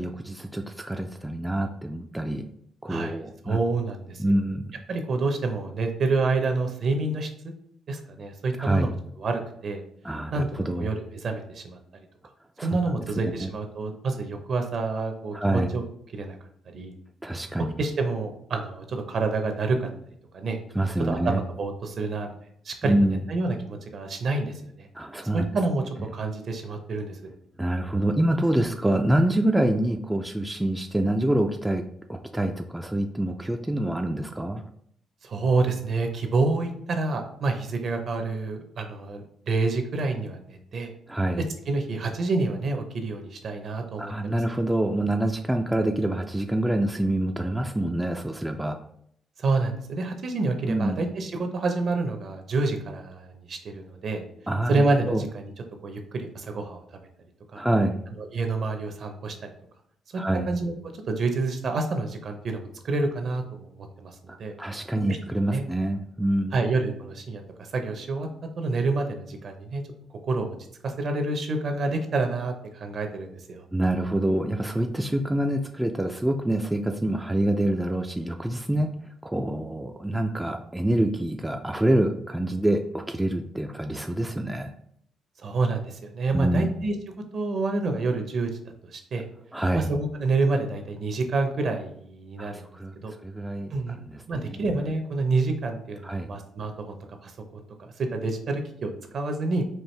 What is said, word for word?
翌日ちょっと疲れてたりなって思ったり、こはい、う、なんそうなんですよ。うん、やっぱりこうどうしても寝てる間の睡眠の質ですかね、そういったもはい。のもちょっと悪くて、ああ、な何度もこうるほど。夜目覚めてしまったりとか、そんなのそうなんも続いてしですね。まうと、まず翌朝こう気持ちよはい。く起きれなかったり、確かに。起きてしてもあのちょっと体がだるかったりとかね、しますちょっと頭よね。がぼーっとするなみたいな、しっかりと寝たうん。ような気持ちがしないんですよね。あ、そうそういったなんですのもちょっとね。感じてしまってるんです。なるほど。今どうですか？何時ぐらいにこう就寝して、何時頃起きたい起きたいとか、そういった目標っていうのもあるんですか？そうですね、希望を言ったら、まあ、日付が変わる、あの、れいじくらいには寝て、で、はい。次の日はちじにはね、起きるようにしたいなと思っああ、てます。なるほど。もうななじかんからできればはちじかんぐらいの睡眠も取れますもんね、そうすれば。そうなんです。で、はちじに起きれば、だいたいうん。仕事始まるのがじゅうじからにしてるので、ああ、なそれまでの時るほど。間にちょっとこうゆっくり朝ごはんを食べたりとか、はい。あの、家の周りを散歩したりとか、そういっはい。た感じでこうちょっと充実した朝の時間っていうのも作れるかなとも思ってますので、確かにぜ作れますひねね。うん。はい、夜この深夜とか作業し終わった後の寝るまでの時間にね、ちょっと心を落ち着かせられる習慣ができたらなって考えてるんですよ。なるほど。やっぱそういった習慣がね、作れたらすごくね、生活にも張りが出るだろうし、翌日ね、こう、なんかエネルギーが溢れる感じで起きれるってやっぱ理想ですよね。そうなんですよね。ま、だいたうん。い仕事終わるのが夜じゅうじだとして、ま、そはい。こから寝るまでだいたいにじかんくらいになあ、るんそくですけど、それぐらいうん、あるんですま、できればね。ね、このにじかんっていうのを、はい。ま、スマートフォンとかパソコンとか、そういったデジタル機器を使わずに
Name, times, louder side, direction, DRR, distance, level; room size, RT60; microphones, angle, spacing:
voice 1, 0.0-2.5 2.8-3.6 4.2-4.7 8.6-8.9 10.0-10.9 12.6-12.8 13.4-13.5 15.3-15.7 17.2-17.7 20.7-21.4 22.8-23.3 24.9-25.4 27.6-31.8 32.1-34.6 41.1-41.4 44.0-48.8 50.7-51.0 54.5-55.2 57.6-58.0 60.1-60.5 64.3-66.6 73.7-78.9 79.2-84.7 86.3-86.7 89.5-89.9 92.4-93.0 93.2-94.6 96.0-96.3, right 1 dB, 10° right, 4 dB, 0.3 m, -26 dB
voice 2, 2.9-3.2 3.4-4.2 4.9-7.5 7.9-9.8 10.3-10.5 10.8-11.8 12.6-15.8 16.1-16.4 16.7-16.9 17.8-19.9 20.3-20.6 21.0-22.3 22.6-22.9 23.3-24.9 25.3-27.3 35.2-40.9 41.7-44.4 49.4-54.2 54.7-55.5 55.8-56.8 57.5-57.6 58.2-59.4 60.1-60.7 61.1-64.5 65.1-65.2 65.5-65.7 66.5-67.4 67.7-68.3 68.6-69.8 70.3-70.6 70.8-73.6 85.4-86.9 87.3-88.5 88.9-89.3 89.7-92.6 93.0-93.1 93.7-94.0 94.3-97.0 97.2-99.7, right 3 dB, 55° right, 5 dB, 0.7 m, -28 dB
4.5 x 2.6 x 3.2 m, 0.68 s
cardioid pair, 90°, 0 cm